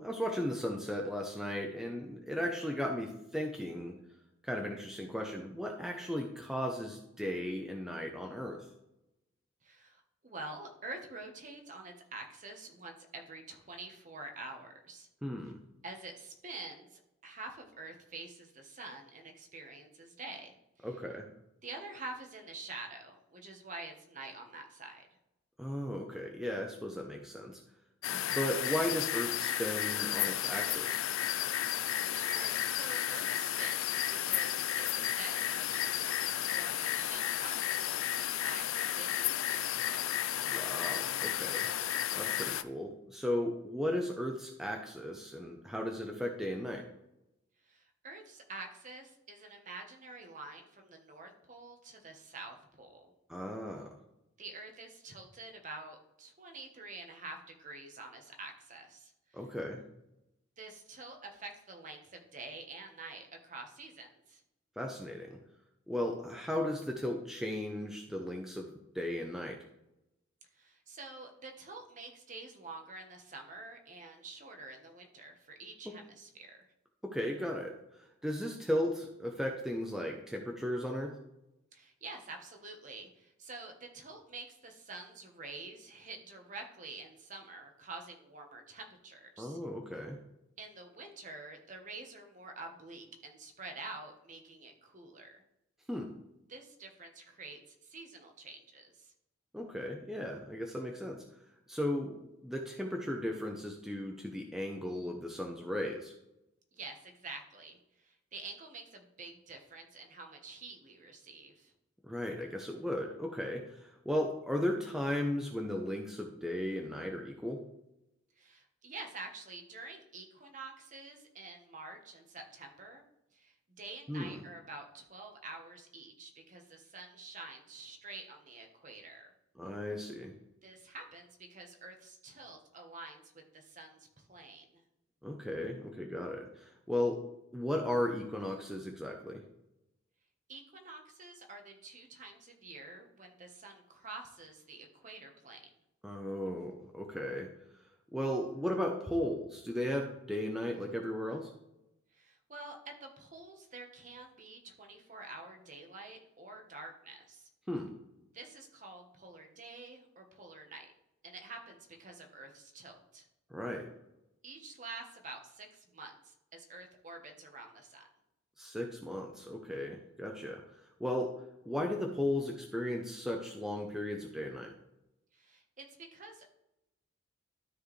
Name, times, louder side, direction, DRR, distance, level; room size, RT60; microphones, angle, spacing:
voice 1, 0.0-3.9 4.4-8.6 15.2-15.6 20.8-21.2 25.6-27.6 28.1-31.0 40.5-41.7 42.1-46.8 53.3-53.9 59.3-59.8 64.8-65.4 65.9-69.6 77.0-77.7 78.2-81.1 89.4-90.2 95.9-96.1 99.5-101.2 101.7-102.2 102.4-106.1 112.0-117.6 124.1-124.3 129.6-130.3 135.2-137.2 137.5-139.4 146.0-147.5 148.1-151.5 157.7-157.9 163.5-163.9 168.6-170.6 171.0-171.3 171.7-174.7, left 1 dB, ahead, 1 dB, 0.6 m, -36 dB
voice 2, 9.6-15.1 15.8-21.0 21.6-25.1 31.8-40.2 47.6-53.1 54.4-59.5 60.6-64.4 70.5-76.3 76.6-76.7 81.7-89.6 90.6-95.4 96.5-99.1 106.7-111.7 118.4-123.0 123.3-129.3 130.6-134.8 140.5-145.7 152.1-157.5 158.3-160.9 161.2-163.2 164.4-168.0 175.3-176.5, right 3 dB, 35° right, 3 dB, 1.1 m, -48 dB
sound 1, 28.0-42.6, left 12 dB, 80° left, 0.4 m, -33 dB
13.0 x 4.6 x 3.2 m, 0.87 s
head